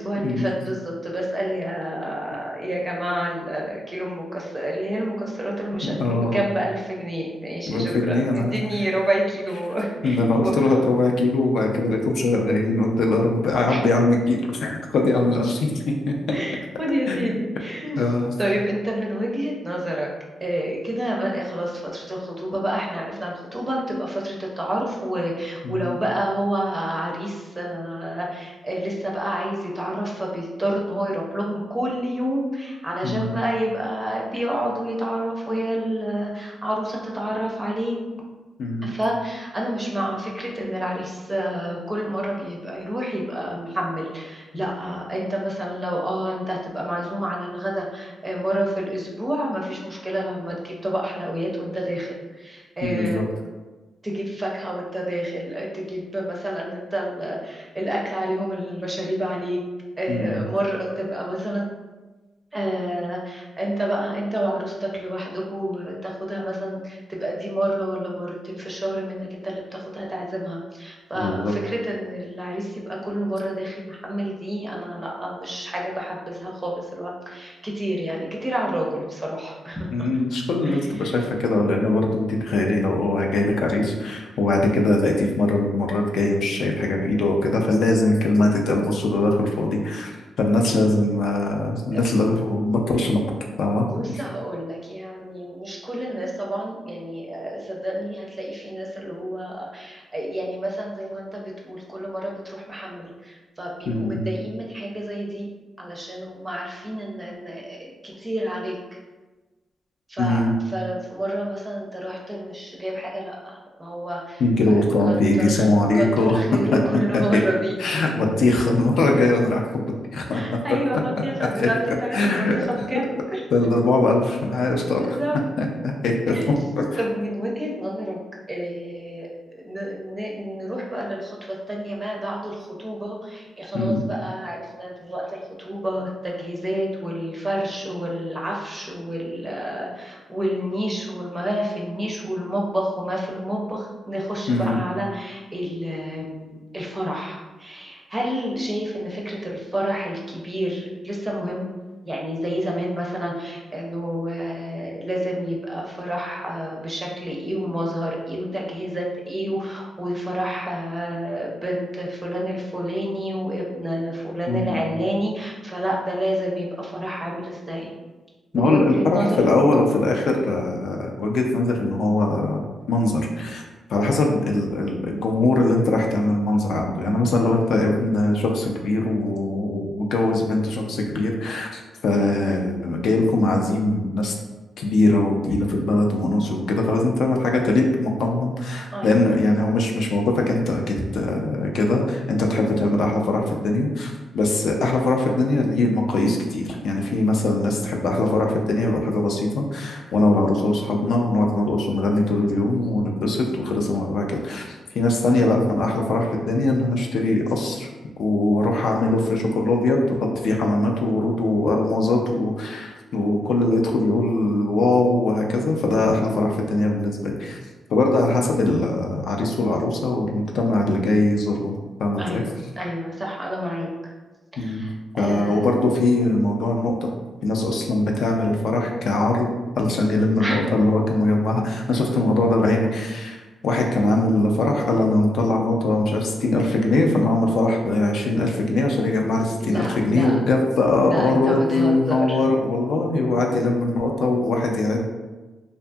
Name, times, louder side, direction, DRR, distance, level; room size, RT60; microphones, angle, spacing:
voice 1, 0.0-10.7 13.7-13.8 16.3-18.0 18.4-20.1 20.4-38.0 38.8-53.2 54.0-59.6 60.0-61.7 62.5-80.1 80.6-81.1 91.9-92.0 93.8-105.5 105.8-109.0 110.1-114.4 114.7-115.7 115.9-118.1 120.3-123.4 125.0-125.4 126.3-126.6 127.0-128.2 128.5-151.7 152.1-167.9 168.5-169.5 188.9-189.2 191.0-191.1 222.2-224.1 224.5-225.7 230.4-230.6 239.6-240.4 241.0-242.4, equal, 15° right, -2 dB, 0.4 m, -29 dB
voice 2, 5.8-6.4 7.7-8.6 10.0-16.4 17.1-17.2 18.0-18.3 25.6-26.0 33.0-33.4 38.6-38.9 52.8-53.2 60.1-60.5 71.1-71.5 79.9-93.2 93.6-94.2 103.9-104.2 110.2-110.5 114.4-116.4 116.7-116.8 117.1-117.4 117.8-120.4 121.4-121.7 122.1-122.9 123.5-125.2 125.6-126.4 126.9-127.0 133.7-134.0 144.5-144.8 164.5-164.8 168.5-173.6 173.9-184.3 184.8-192.0 192.3-207.9 208.2-217.6 217.9-221.7 222.0-222.4 224.6-224.8 225.2-227.1 227.4-245.0, left 2 dB, 75° left, 1 dB, 0.3 m, -21 dB
2.6 x 2.5 x 2.3 m, 1.2 s
wide cardioid pair, 150°, 0 cm